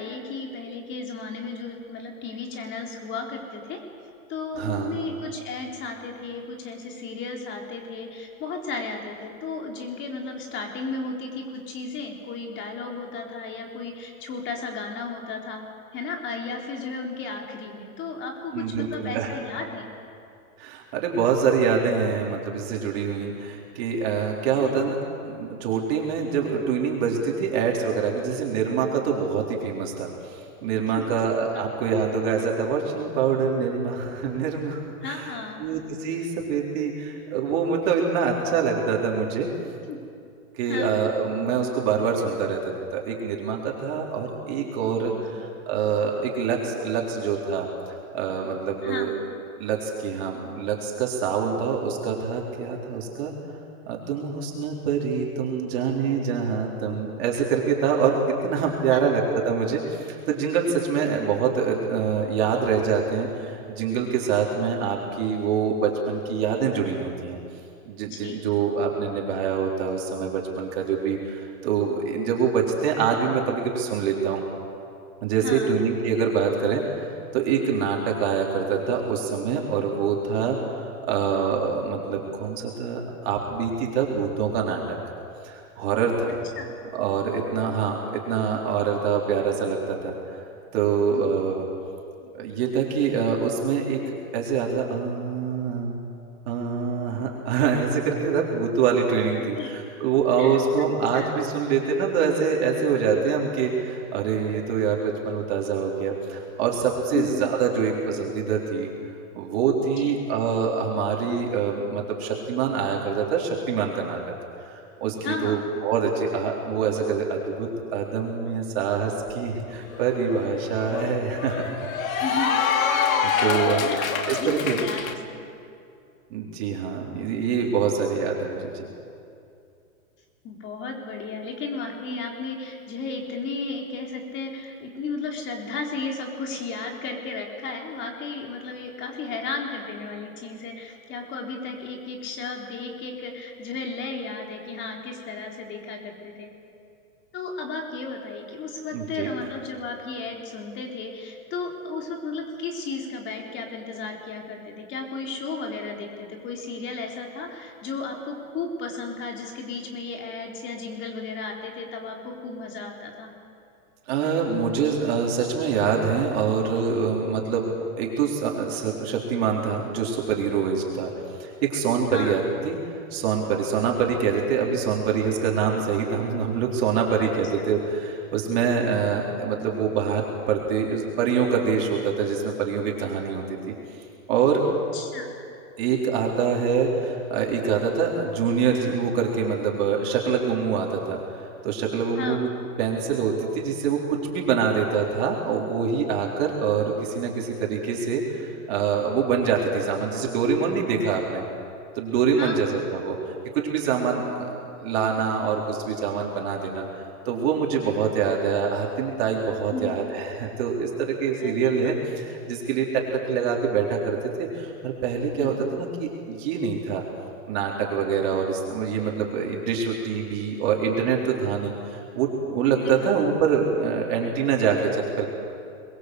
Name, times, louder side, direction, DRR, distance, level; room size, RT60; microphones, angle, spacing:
voice 1, 0.0-3.8 4.3-15.6 15.9-19.8 24.4-24.8 30.9-31.0 31.5-31.6 35.0-35.7 39.9-40.0 40.6-40.9 45.0-45.5 48.8-49.2 58.9-59.0 68.0-68.4 75.4-75.8 86.6-86.8 99.3-99.7 100.4-101.3 107.1-107.4 110.0-110.1 115.2-115.6 122.2-122.7 123.8-125.1 130.4-146.5 147.3-163.3 172.0-172.3 177.2-177.3 184.9-185.3 192.2-192.4 202.3-202.7 209.7-209.9 211.4-211.9 215.4-215.6 222.6-223.1, left 4 dB, 25° left, 2 dB, 4.0 m, -34 dB
voice 2, 4.6-5.0 18.5-19.3 20.6-25.0 25.3-35.3 35.6-39.5 40.6-42.6 42.9-47.7 48.1-49.1 49.6-53.3 53.9-58.2 58.4-67.4 67.8-74.4 75.2-84.8 85.4-86.4 86.9-90.4 90.7-91.7 92.4-95.9 96.5-108.9 109.3-114.2 114.7-121.9 122.1-122.4 123.2-124.8 126.3-128.9 148.9-149.3 164.1-171.1 171.4-183.7 184.3-184.6 185.8-192.5 192.8-201.4 202.0-206.9 207.3-217.0 217.5-225.2, right 6 dB, 45° right, -1 dB, 4.3 m, -25 dB
Cheering / Applause, 119.3-119.4 119.7-125.1, left 6 dB, 70° left, 2.6 m, -26 dB
30.0 x 22.5 x 8.2 m, 2.5 s
hypercardioid pair, 145°, 43 cm